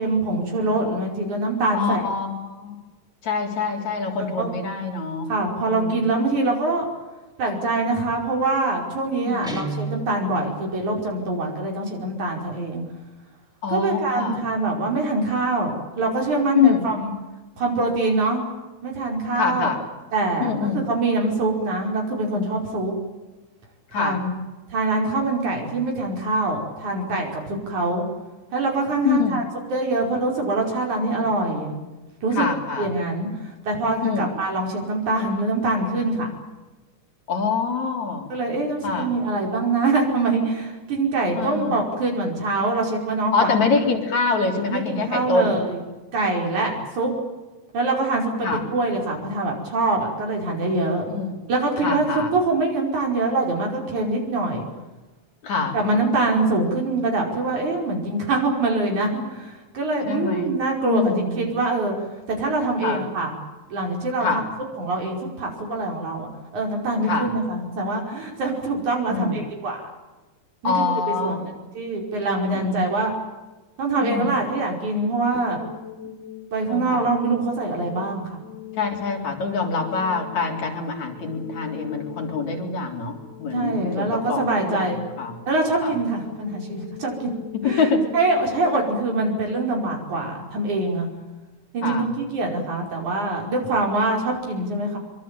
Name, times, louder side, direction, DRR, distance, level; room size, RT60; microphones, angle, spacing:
voice 1, 0.0-2.0 4.2-4.5 5.3-6.9 7.4-12.8 13.7-17.1 17.6-18.4 18.8-19.7 20.1-22.9 23.9-24.4 24.7-28.0 28.5-31.7 32.2-32.5 32.8-36.3 38.3-43.5 44.7-45.8 46.1-47.2 47.7-51.1 51.5-54.7 55.7-61.9 62.3-63.3 63.7-64.4 64.8-66.3 66.5-69.8 70.6-73.1 73.8-75.6 76.5-78.4 83.5-85.0 85.4-87.3 87.6-91.1 91.7-95.0, right 2 dB, 80° right, 1 dB, 6.6 m, -24 dB
voice 2, 1.7-2.8 3.2-5.3 5.7-5.9 9.2-9.6 13.6-14.4 16.5-16.8 19.3-19.8 20.4-20.8 23.9-24.2 29.0-29.4 32.4-32.9 34.0-34.3 37.3-38.3 38.8-39.1 41.4-41.8 43.3-45.5 48.4-48.6 51.1-51.3 51.8-52.3 55.4-55.8 60.1-60.5 60.9-61.4 62.8-63.0 64.2-64.4 67.1-67.3 69.1-69.4 70.6-71.5 72.5-72.8 74.0-74.3 76.7-77.0 78.8-84.9 85.2-85.3 85.8-85.9 87.6-88.0 91.8-92.0, left 5 dB, 70° left, 2 dB, 5.1 m, -25 dB
Guitar, 9.4-10.2, right 3 dB, ahead, 3.3 m, -30 dB
sound 1, 75.3-90.4, left 12 dB, 85° left, 3.8 m, -41 dB
24.5 x 24.0 x 9.0 m, 1.2 s
omnidirectional pair, 3.4 m